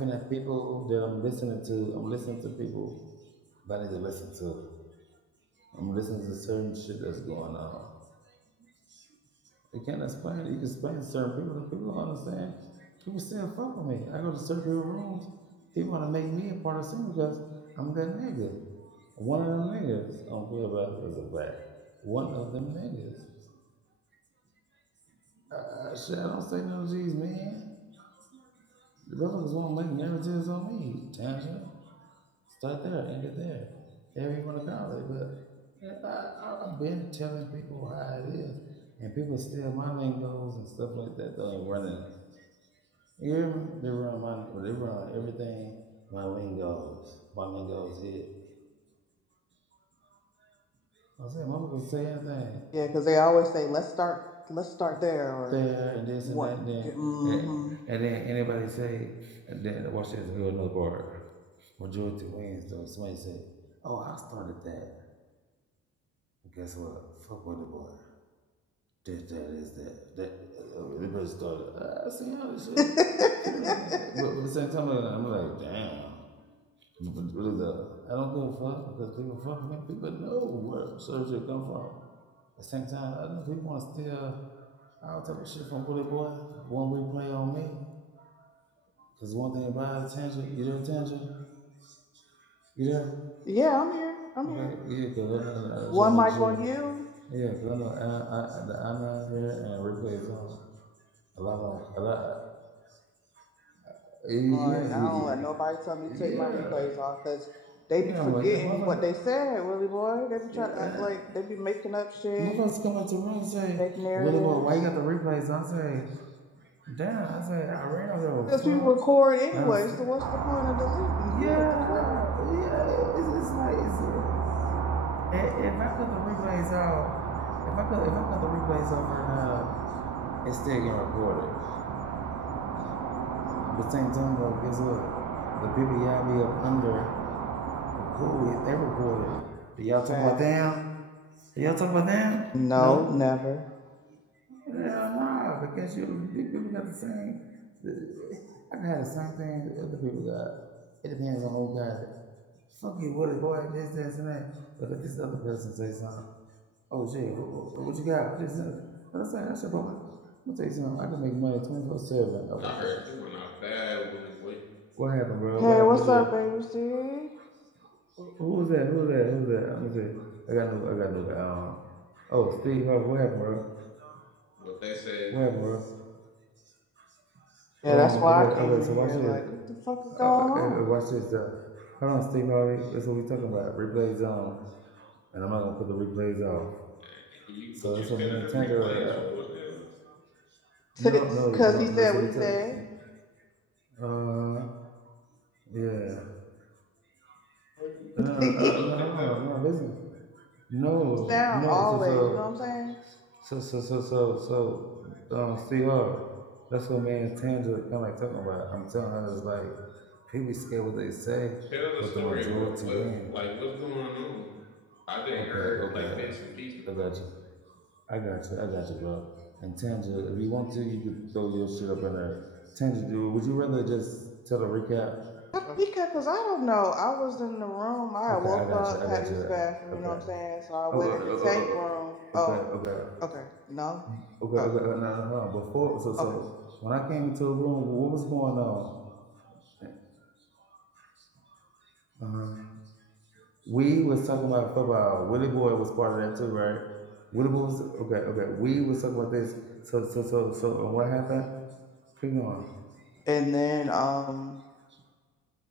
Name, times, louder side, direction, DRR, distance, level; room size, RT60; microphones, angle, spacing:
voice 1, 0.0-2.9 3.6-4.6 5.7-7.9 9.7-12.5 13.1-15.2 15.7-17.4 17.8-18.6 18.8-18.9 19.2-21.6 22.0-23.1 25.5-27.6 28.0-28.1 29.1-31.7 32.0-32.1 32.6-33.7 34.2-35.3 35.8-38.5 39.0-42.1 43.2-45.7 46.1-48.3 51.2-52.6 54.9-55.0 55.5-56.9 57.2-57.6 57.9-61.2 61.8-63.4 63.8-64.9 66.6-67.0 67.3-67.9 69.1-72.9 73.5-76.3 77.0-82.0 82.6-84.7 85.0-87.9 88.4-88.5 89.2-91.3 91.8-92.0 92.8-93.1 94.4-96.6 97.3-100.6 101.4-102.5 103.8-105.4 106.0-106.9 108.0-109.2 110.5-111.2 112.4-113.8 114.1-116.3 116.8-118.9 119.5-120.0 121.2-124.3 125.3-127.1 127.4-129.9 130.4-131.5 133.0-133.1 133.7-135.1 135.4-137.5 138.0-139.4 139.8-140.8 141.6-142.4 142.8-143.1 144.5-147.4 147.8-150.6 151.0-152.1 152.8-154.5 154.8-156.2 156.9-158.8 159.1-160.0 160.5-162.7 165.0-166.3 166.9-167.0 167.4-167.5 168.2-171.8 172.2-174.2 174.6-174.7 175.3-175.9 177.8-179.5 180.1-184.6 185.0-186.7 187.4-187.5 187.8-189.3 190.1-190.2 191.0-192.8 194.0-194.7 195.7-196.3 197.3-197.4 198.2-199.9 200.7-202.4 203.1-206.2 206.7-209.9 210.2-211.6 212.0-213.3 215.3-216.4 216.9-217.3 218.1-219.2 219.6-222.4 222.7-224.1 224.5-225.2 228.2-229.5 230.0-230.3 230.9-231.8 232.3-233.2 234.1-236.5 236.8-238.9 239.5-239.9 242.2-242.7 243.7-246.8 247.3-249.5 249.9-251.5 252.2-252.7, right 4 dB, 40° right, 6 dB, 1.2 m, -31 dB
voice 2, 52.7-54.2 54.5-55.6 56.2-56.5 56.8-57.8 72.8-73.4 73.6-74.2 93.5-94.7 95.9-97.1 104.5-107.4 107.9-112.6 113.8-114.6 118.5-122.2 140.1-140.4 142.5-143.6 165.6-167.3 177.8-179.4 179.9-180.8 191.0-191.2 191.5-192.7 198.4-198.7 201.3-203.0 225.5-232.6 233.3-234.0 234.6-234.7 253.3-254.6, left 2 dB, 15° left, 6 dB, 0.5 m, -27 dB
sound 1, 120.2-139.4, right 6 dB, 90° right, 0.8 m, -32 dB
voice 3, 162.6-164.6 174.6-175.3 187.1-189.9 197.8-198.1 198.7-199.5 211.7-214.5 215.1-217.2, left 5 dB, 70° left, 1 dB, 2.2 m, -35 dB
9.8 x 5.1 x 6.2 m, 1.5 s
cardioid pair, 90°, 30 cm